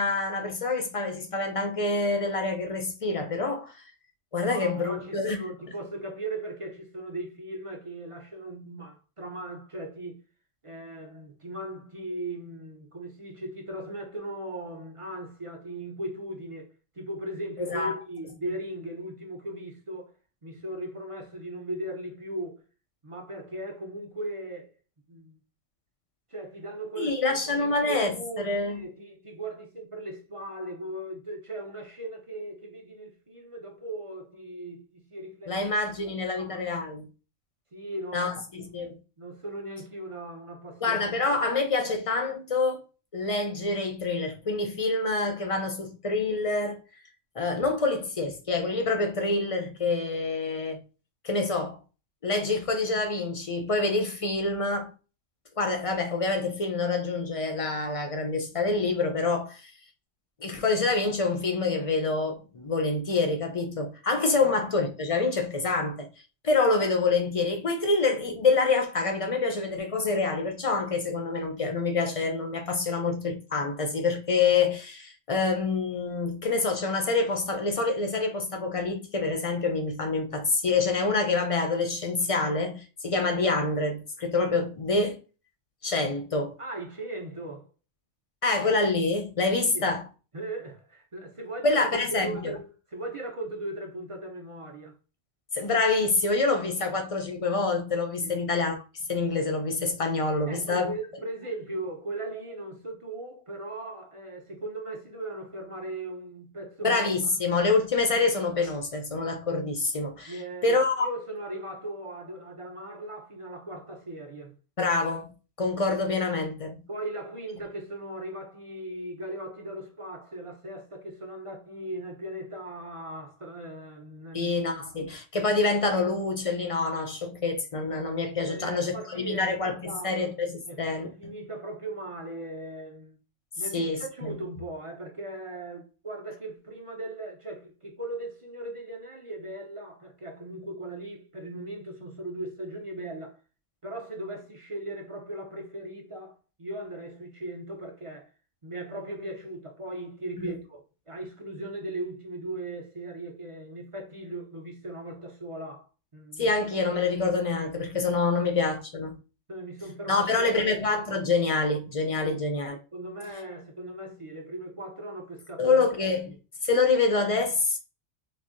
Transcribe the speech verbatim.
una persona che spav si spaventa anche dell'aria che respira, però guarda che No, però ci brutto. sono, ti posso capire perché ci sono dei film che lasciano, ma, trama, cioè ti, ehm, ti, man- ti, mm, come si dice, ti trasmettono mm, ansia, ti, inquietudine, tipo per esempio quello Esatto. di The Ring, l'ultimo che ho visto, mi sono ripromesso di non vederli più, ma perché comunque, mm, cioè, ti danno quella Sì, specie lasciano di malessere. inquietudine, ti, ti guardi sempre le spalle, gu- c'è una scena che, che vedi nel film, dopo ti, ti si La riflette immagini nella vita addosso. reale. Sì, No, no, sì, sì. non sono neanche io una, un Guarda, appassionato. però a me piace tanto leggere i thriller, quindi film che vanno sul thriller, eh, non polizieschi, eh, quelli proprio thriller che, che ne so, leggi il Codice da Vinci, poi vedi il film, guarda, vabbè, ovviamente il film non raggiunge la, la grandiosità del libro, però il Codice da Vinci è un film che vedo volentieri, capito? Anche se è un mattone, il Codice da Vinci è pesante, però lo vedo volentieri. Quei thriller i- della realtà, capito? A me piace vedere cose reali, perciò anche secondo me non, pia- non mi piace, non mi appassiona molto il fantasy, perché, ehm, che ne so, c'è una serie post, le, soli- le serie post-apocalittiche, per esempio, mi, mi fanno impazzire. Ce n'è una che, vabbè, è adolescenziale, si chiama The cento, scritto proprio The cento. Ah, i cento! Eh, quella lì, l'hai Sì. vista? Eh, se vuoi ti Quella, per racconto due o esempio. tre, se vuoi ti racconto due o tre puntate a memoria. Se- Bravissimo, io l'ho vista quattro cinque volte, l'ho vista in italiano, l'ho vista in inglese, l'ho vista in spagnolo, l'ho Ecco, vista... per, per esempio, quella lì, non so tu, però eh, secondo me si dovevano fermare un pezzo prima. Bravissimo, le ultime serie sono penose, sono d'accordissimo. Però, Eh, io sono arrivato ad, ad amarla fino alla quarta serie. bravo, concordo pienamente. Poi la quinta che sono arrivati i Galeotti dallo spazio e la sesta che sono andati nel pianeta, stra- eh, nel- Sì, no, sì, che poi diventano luce, lì no, no, sciocchezze, non, non mi è piaciuto, hanno eh, cercato di infatti è, imitare è qualche serie già stato, è, è esistente. finita proprio male. Mi è Sì, sì. dispiaciuto un po', eh, perché guarda che prima del, cioè che quello del Signore degli Anelli è bella, perché comunque quella lì per il momento sono solo due stagioni, è bella. Però se dovessi scegliere proprio la preferita, io andrei sui cento perché mi è proprio piaciuta. Poi ti Mm. ripeto, a esclusione delle ultime due serie che in effetti l'ho l'ho viste una volta sola, Sì, mm, anch'io non me le ricordo neanche perché sono, non mi piacciono. mi sono No, fermato però le prime lì. quattro geniali, geniali, geniali. Secondo me, secondo me sì, le prime quattro hanno pescato Solo che bene. se lo rivedo adesso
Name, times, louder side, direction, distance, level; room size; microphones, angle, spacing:
voice 1, 0.0-3.8 4.3-5.4 17.6-18.0 27.0-28.8 35.5-37.1 38.1-39.0 40.8-42.8 43.1-46.8 47.4-50.8 51.2-51.8 52.2-54.9 55.6-59.7 60.4-66.1 66.4-85.2 85.8-86.6 88.4-90.1 91.6-92.4 95.5-98.8 99.1-100.9 106.8-111.1 114.8-115.3 115.6-116.8 124.3-131.1 133.7-134.3 150.4-150.5 156.4-159.2 160.1-162.8 165.6-166.4 166.6-167.8, left 3 dB, 50° left, 0.4 m, -26 dB
voice 2, 4.4-10.2 10.6-20.1 20.4-22.6 23.0-24.7 25.1-25.4 26.3-35.7 36.0-36.6 37.7-38.4 39.2-41.0 64.3-64.5 86.6-87.7 89.7-89.9 90.3-94.9 98.2-98.4 100.5-107.2 110.3-114.5 116.9-124.5 128.5-130.2 130.7-133.2 133.6-143.4 143.8-148.3 148.6-155.9 156.1-156.5 159.5-160.8 162.2-162.3 162.9-165.8, right 1 dB, 35° right, 0.5 m, -38 dB
4.0 x 2.6 x 2.5 m
omnidirectional pair, 1.3 m